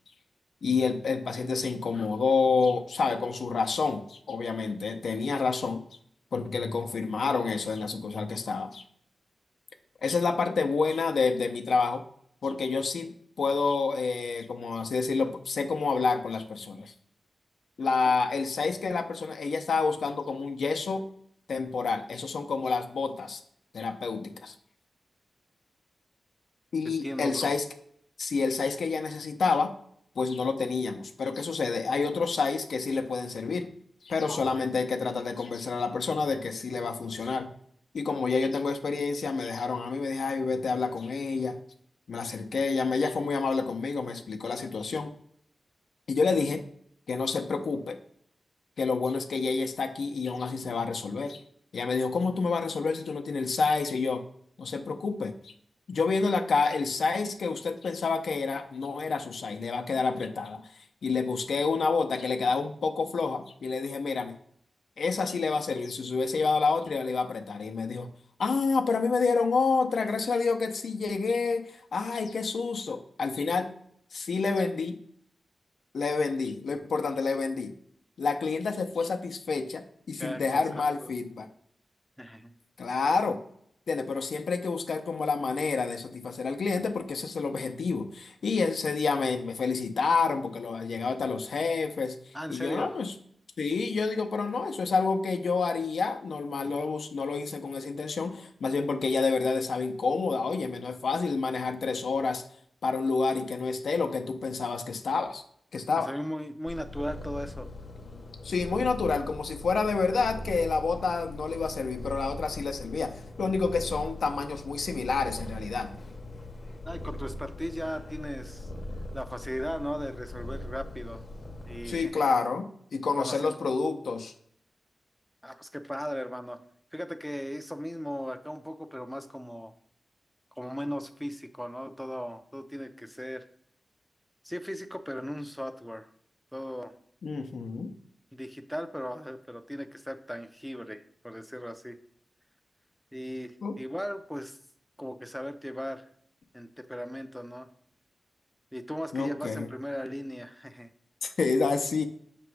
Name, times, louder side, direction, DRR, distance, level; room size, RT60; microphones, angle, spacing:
voice 1, 0.6-5.8 6.3-8.8 10.0-12.0 12.4-16.9 17.8-21.0 21.5-23.4 23.7-24.5 26.7-27.6 28.2-29.8 30.2-33.7 34.0-37.5 37.9-41.6 42.1-45.1 46.1-46.6 47.1-48.0 48.8-51.4 51.7-54.2 54.6-55.5 55.9-60.7 61.0-64.4 65.0-68.1 68.4-73.7 74.1-75.0 75.9-77.7 78.2-81.5 82.8-83.4 83.9-93.1 93.6-102.4 102.8-105.4 105.7-106.1 108.4-115.9 121.9-124.3 137.2-137.9 143.6-143.7 149.1-149.7 151.2-152.0, left 4 dB, 85° left, 6 dB, 0.5 m, -28 dB
voice 2, 26.8-27.5 34.3-34.7 80.2-81.1 82.2-82.5 92.3-93.0 106.0-107.7 116.8-118.7 119.1-121.2 121.7-122.3 123.2-123.6 125.4-126.6 126.9-129.7 130.6-133.5 134.4-136.1 136.5-137.0 138.3-142.0 143.1-144.6 145.0-146.1 146.5-147.7 148.7-150.9, equal, 5° left, 9 dB, 0.4 m, -37 dB
Purr, 106.7-122.1, left 1 dB, 45° left, 0.7 m, -41 dB
6.8 x 3.0 x 4.6 m, 0.65 s
wide cardioid pair, 160°, 0 cm